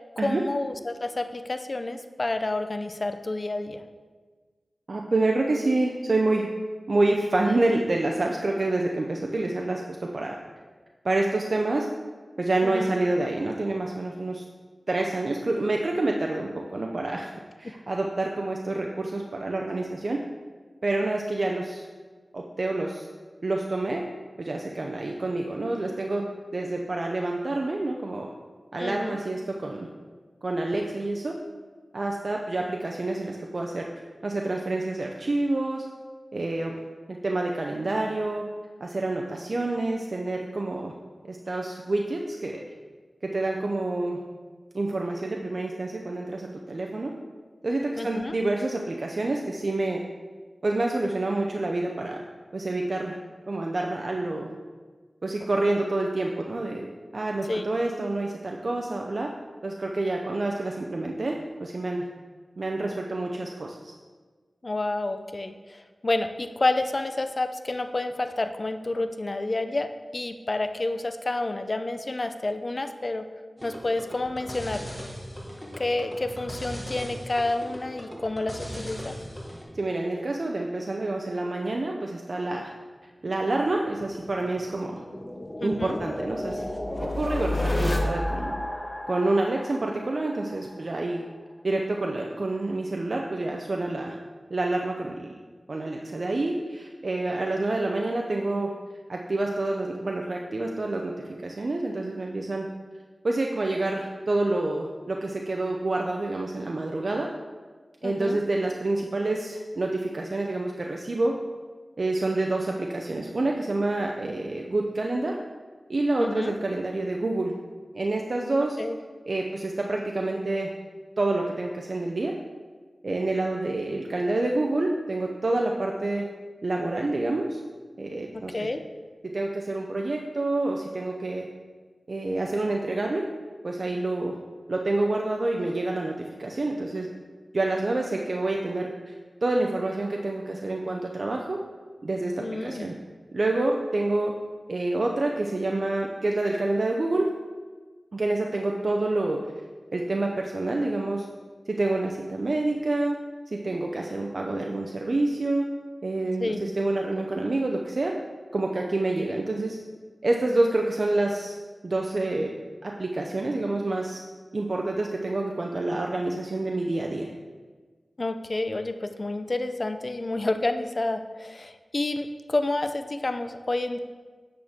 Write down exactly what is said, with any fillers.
Ajá. ¿Cómo usas las aplicaciones para organizar tu día a día? Ah, pues yo creo que sí, soy muy muy fan del de las apps, creo que desde que empecé a utilizarlas justo para para estos temas, pues ya no he Ujú. salido de ahí, ¿no? Tiene más o menos unos tres años, creo me creo que me tardé un poco, ¿no? Para adoptar como estos recursos para la organización, pero una vez que ya los opté o los los tomé, pues ya se quedan ahí conmigo, ¿no? Las tengo desde para levantarme, ¿no? Como Ujú. alarmas y esto con con Alexa y eso, hasta ya aplicaciones en las que puedo hacer, no sé, transferencias de archivos, eh, el tema de calendario, hacer anotaciones, tener como estos widgets que que te dan como información de primera instancia cuando entras a tu teléfono. Yo siento que son Ujú. diversas aplicaciones que sí me, pues, me han solucionado mucho la vida para, pues, evitar como andar a lo, pues sí, corriendo todo el tiempo, ¿no? De, ah, me faltó Sí. esto, no hice tal cosa, o bla. Entonces, creo que ya una vez que las implementé, pues sí me han me han resuelto muchas cosas. Guau, okey. Bueno, ¿y cuáles son esas apps que no pueden faltar como en tu rutina diaria y para qué usas cada una? Ya mencionaste algunas, pero ¿nos puedes como mencionar qué qué función tiene cada una y cómo las utilizas? Sí, mira, en el caso de empezando, digamos, en la mañana, pues está la la alarma, esa sí para mí es como Ujú. importante, ¿no? O sea, si ocurre, bueno, con con una Alexa en particular, entonces, pues ya ahí directo con la con mi celular, pues ya suena la la alarma con el con Alexa. De ahí, eh, a las nueve de la mañana tengo activas todas las, bueno, reactivas todas las notificaciones, entonces me empiezan, pues sí, como a llegar todo lo lo que se quedó guardado, digamos, en la madrugada. Entonces, Ujú. de las principales notificaciones, digamos, que recibo, eh, son de dos aplicaciones. Una que se llama, eh, Good Calendar y la otra es el Ujú. calendario de Google. En estas dos, Okey. eh, pues está prácticamente todo lo que tengo que hacer en el día. En el lado del calendario de Google, tengo toda la parte laboral, digamos, eh, no sé, Okey. si tengo que hacer un proyecto o si tengo que, eh, hacer un entregable, pues ahí lo lo tengo guardado y me llega la notificación. Entonces, yo a las nueve sé que voy a tener toda la información que tengo que hacer en cuanto a trabajo desde esta aplicación. Mm. Luego tengo, eh, otra que se llama que es la del calendario de Google, que en esa tengo todo lo el tema personal, digamos, si tengo una cita médica, si tengo que hacer un pago de algún servicio, eh, no sé, si Sí. tengo una reunión con amigos, lo que sea, como que aquí me llega. Entonces, estas dos creo que son las doce aplicaciones, digamos, más importantes que tengo en cuanto a la organización de mi día a día. Okey, oye, pues muy interesante y muy organizada. ¿Y cómo haces, digamos, hoy en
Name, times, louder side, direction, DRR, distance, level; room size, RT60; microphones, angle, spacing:
voice 1, 0.2-3.8 12.6-12.9 28.8-29.2 48.0-48.4 57.5-57.7 64.6-65.5 66.0-73.2 73.6-74.8 75.8-79.2 85.6-86.0 108.0-108.4 116.2-116.6 118.8-119.0 128.3-128.8 142.4-142.9 156.4-156.6 168.2-174.0, left 2 dB, 50° left, 8 dB, 0.6 m, -29 dB
voice 2, 4.9-6.5 6.9-10.4 11.0-11.9 12.4-14.4 14.9-17.3 17.6-20.2 20.8-21.9 22.3-23.1 23.4-24.0 24.4-26.3 26.5-28.3 28.7-29.9 30.4-31.3 31.9-33.9 34.2-35.8 36.3-36.7 37.1-38.4 38.8-40.9 41.3-42.6 43.2-44.2 44.7-47.1 47.6-50.0 50.6-52.2 52.5-53.2 53.5-54.5 55.2-56.8 57.1-59.3 59.6-62.0 62.6-63.9 79.7-82.7 83.2-85.0 85.6-86.6 87.0-88.5 89.1-91.2 91.6-94.2 94.5-95.3 95.7-98.7 99.1-101.1 101.4-102.7 103.2-107.3 108.0-111.3 112.0-115.4 115.9-117.5 117.9-118.8 119.3-120.7 121.2-122.3 123.0-126.2 126.6-127.6 128.0-128.7 129.3-131.5 132.1-133.3 133.6-134.3 134.7-137.1 137.5-139.1 139.4-141.6 142.0-142.9 143.3-144.3 144.7-147.3 148.1-149.4 149.9-151.2 151.7-153.2 153.5-155.7 156.0-158.1 158.5-159.8 160.2-161.5 161.8-162.5 162.8-164.2 164.5-167.3, right 2 dB, 65° right, 1 dB, 0.6 m, -27 dB
sound 1, 73.6-79.6, equal, 5° left, 1.7 m, -39 dB
sound 2, 84.0-90.8, left 1 dB, 20° left, 1.2 m, -31 dB
8.6 x 6.3 x 3.6 m, 1.4 s
cardioid pair, 45°, 0 cm